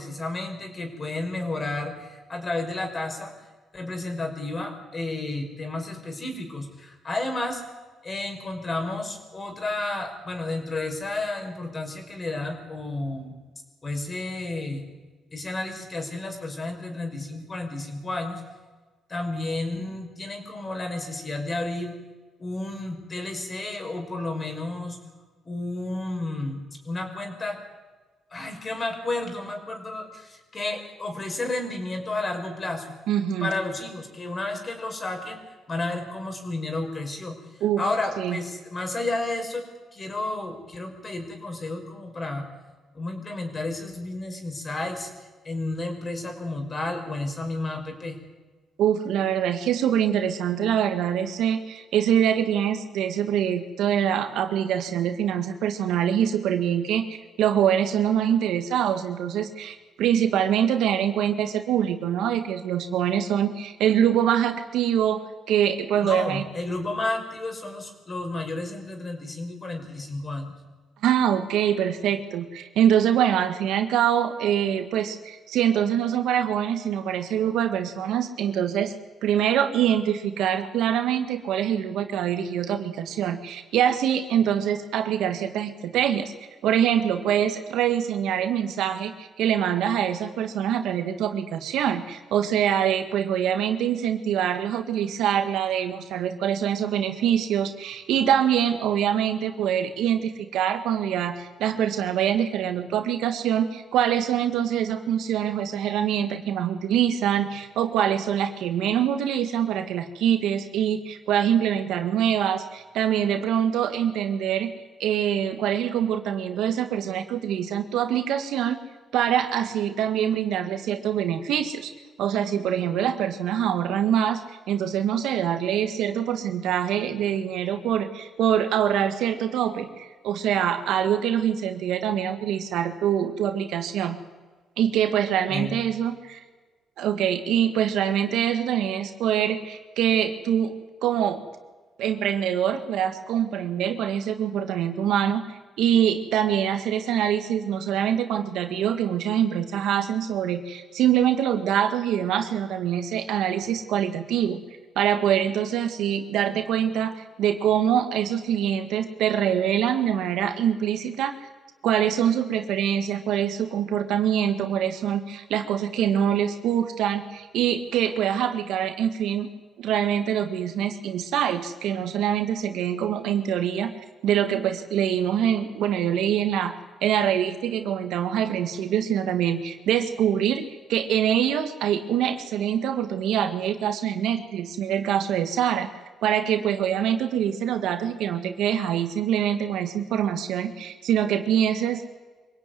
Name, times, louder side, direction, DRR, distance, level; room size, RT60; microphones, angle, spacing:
voice 1, 0.0-3.5 3.7-7.6 8.0-13.3 13.8-14.9 15.3-18.4 19.1-22.0 22.4-25.0 25.5-27.6 28.3-32.9 33.4-37.4 37.8-39.6 39.9-42.5 42.9-45.1 45.4-48.2 66.0-70.5 135.5-135.7, left 2 dB, 30° left, 4 dB, 5.8 m, -31 dB
voice 2, 33.1-33.5 37.6-37.8 38.2-38.4 48.8-66.4 71.0-78.9 79.2-86.3 86.6-114.7 115.0-118.8 119.1-121.9 122.2-134.2 134.8-136.4 137.0-141.4 142.0-154.6 155.0-161.5 161.8-169.5 169.8-173.9 174.2-176.7 177.0-185.9 186.2-192.0, right 9 dB, 85° right, 8 dB, 1.9 m, -24 dB
24.5 x 17.5 x 9.5 m, 1.3 s
cardioid pair, 90°, 0 cm